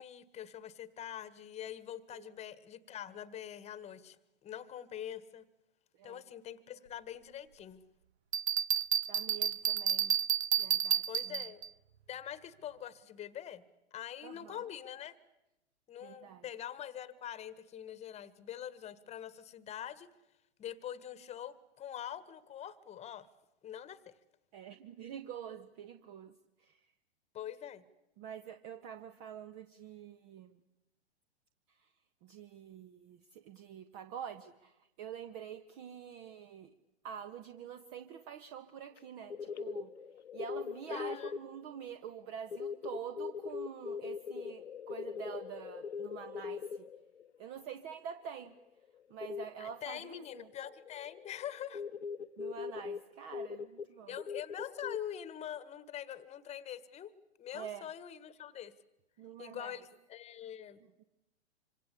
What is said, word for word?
ir, porque o show vai ser tarde, e aí voltar de, B- de carro na B R à noite não compensa. Então, É, assim, tem que pesquisar bem direitinho. dá medo também viajar Pois assim. é. Ainda mais que esse povo gosta de beber, aí não Aham, combina, né? Não verdade. pegar uma zero quarenta aqui em Minas Gerais, de Belo Horizonte para nossa cidade, depois de um show com álcool no corpo, ó, não dá certo. É, perigoso, perigoso. Pois é. Mas eu, eu tava falando de, de, de pagode. Eu lembrei que a Ludmilla sempre faz show por aqui, né? Tipo, e ela viaja o mundo, me- o Brasil todo com esse coisa dela da, numa Nice. Eu não sei se ainda tem, mas a- ela Tem, fazia isso, menino, né? pior que tem. Numa Nice. Cara, muito bom. Eu, eu, meu sonho ir numa, num, trem, num trem desse, viu? Meu É, sonho ir num show desse. numa Igual eles. Nice. é,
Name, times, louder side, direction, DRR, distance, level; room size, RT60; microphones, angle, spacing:
voice 1, 0.0-4.2 4.4-5.4 6.0-7.8 11.1-11.6 12.1-13.6 13.9-15.2 15.9-20.1 20.6-23.3 23.6-24.1 27.3-27.8 40.9-41.3 49.6-51.8 54.1-57.1 57.4-58.7 59.4-60.8, left 10 dB, 20° left, 17 dB, 1.5 m, -44 dB
Bell, 8.3-11.7, right 9 dB, 70° right, 0.9 m, -31 dB
voice 2, 9.1-10.2 10.6-11.4 14.2-14.6 16.0-16.4 24.5-26.3 26.6-26.8 28.2-30.6 31.7-31.9 32.2-36.7 37.0-39.9 40.3-46.8 47.4-48.5 49.1-50.5 52.4-54.2 57.5-57.9 59.2-59.8, right 8 dB, 35° right, 8 dB, 1.5 m, -47 dB
sound 1, 39.0-39.1 39.3-41.4 42.5-47.2 49.2-49.5 50.4-53.0 53.3-53.9 54.2-55.0, left 6 dB, 75° left, 1.3 m, -40 dB
26.0 x 25.5 x 8.4 m, 0.90 s
hypercardioid pair, 115°, 33 cm